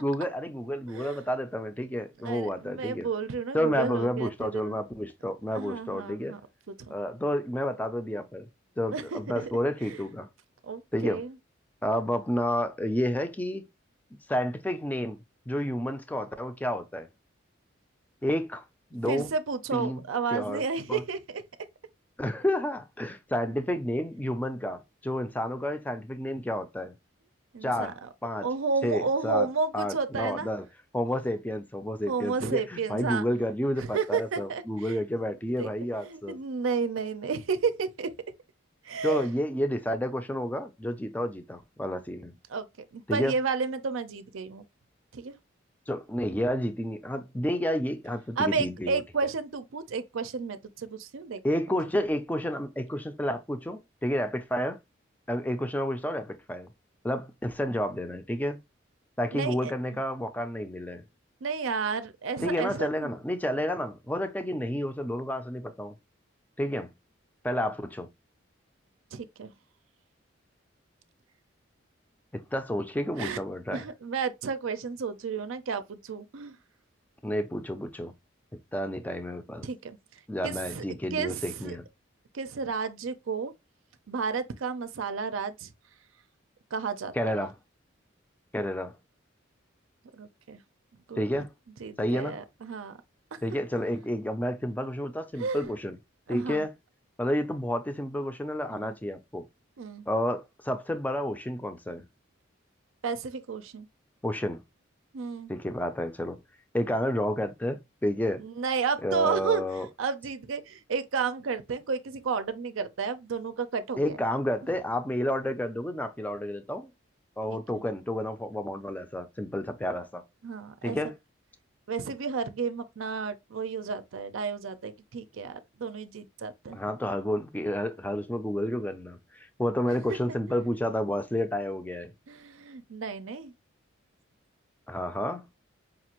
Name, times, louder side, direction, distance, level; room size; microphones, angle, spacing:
voice 1, 0.0-3.1 3.5-6.4 6.9-8.5 8.8-10.3 10.9-11.2 11.8-13.7 14.3-15.2 15.5-17.1 18.2-18.6 18.9-19.3 19.7-20.0 20.3-20.6 20.9-21.0 22.2-26.9 27.6-28.0 28.2-28.5 28.8-29.5 29.7-30.6 30.9-36.4 39.0-42.3 43.1-43.3 45.9-49.0 51.4-54.8 55.3-56.7 57.0-58.6 59.2-61.0 62.4-66.0 66.6-66.9 67.4-68.1 72.3-73.8 77.2-78.1 78.7-79.7 80.3-81.9 87.1-87.5 88.5-89.0 91.2-91.5 92.0-92.4 93.4-96.0 96.3-96.7 97.2-99.5 100.1-102.1 104.2-104.6 105.5-106.4 106.7-108.4 109.0-109.9 114.0-116.9 117.4-120.2 120.8-121.2 126.7-132.1 134.9-135.4, equal, 10° left, 0.4 m, -30 dB
voice 2, 0.9-1.2 2.2-4.8 5.5-6.4 6.7-7.0 8.9-9.5 9.9-10.0 10.6-11.4 19.1-21.4 27.5-28.1 28.4-30.5 32.1-33.3 33.8-35.0 35.6-35.7 36.0-38.1 38.8-39.3 42.5-42.7 42.9-44.6 45.1-45.3 48.4-51.4 59.3-59.7 61.4-63.1 69.1-69.5 73.2-73.4 73.7-76.5 79.6-80.8 81.1-81.8 82.3-83.5 84.1-85.7 86.7-87.1 90.1-90.6 91.1-91.5 91.8-93.0 93.3-93.4 95.4-95.7 96.3-96.7 98.8-98.9 99.8-100.1 103.0-103.9 105.1-105.5 108.4-114.2 117.5-117.6 120.4-121.0 121.9-126.8 132.3-133.5, right 5 dB, 85° right, 0.5 m, -32 dB
5.0 x 2.5 x 2.9 m
head